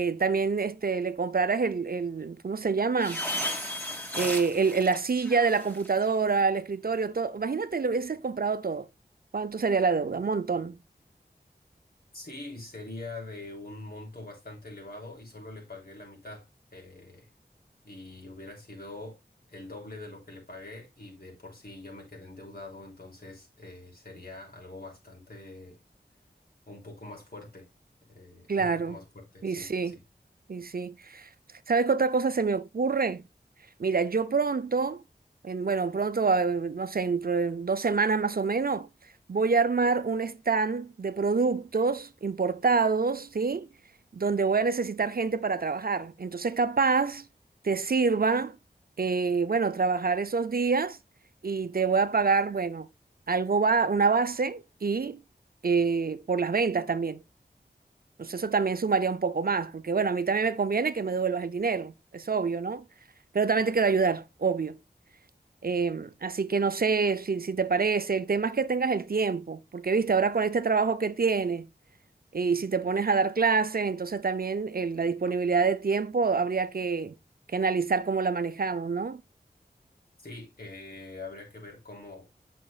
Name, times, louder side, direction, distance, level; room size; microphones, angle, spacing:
voice 1, 0.0-3.2 4.1-8.9 9.3-10.8 28.5-29.0 29.4-29.9 30.5-31.3 31.7-33.2 33.8-35.0 35.4-38.9 39.3-43.7 44.1-47.2 47.6-48.6 49.0-51.0 51.4-52.9 53.3-55.2 55.6-57.2 58.2-62.8 63.3-64.8 65.6-71.7 72.3-77.1 77.5-79.2, right 4 dB, 60° right, 0.6 m, -26 dB
sound 1, 3.0-6.1, left 1 dB, 10° left, 1.9 m, -35 dB
voice 2, 12.1-17.3 17.8-19.2 19.5-25.8 26.7-27.7 28.1-30.0 80.2-82.3, left 2 dB, 65° left, 3.4 m, -44 dB
8.4 x 6.0 x 2.4 m
wide cardioid pair, 45°, 17 cm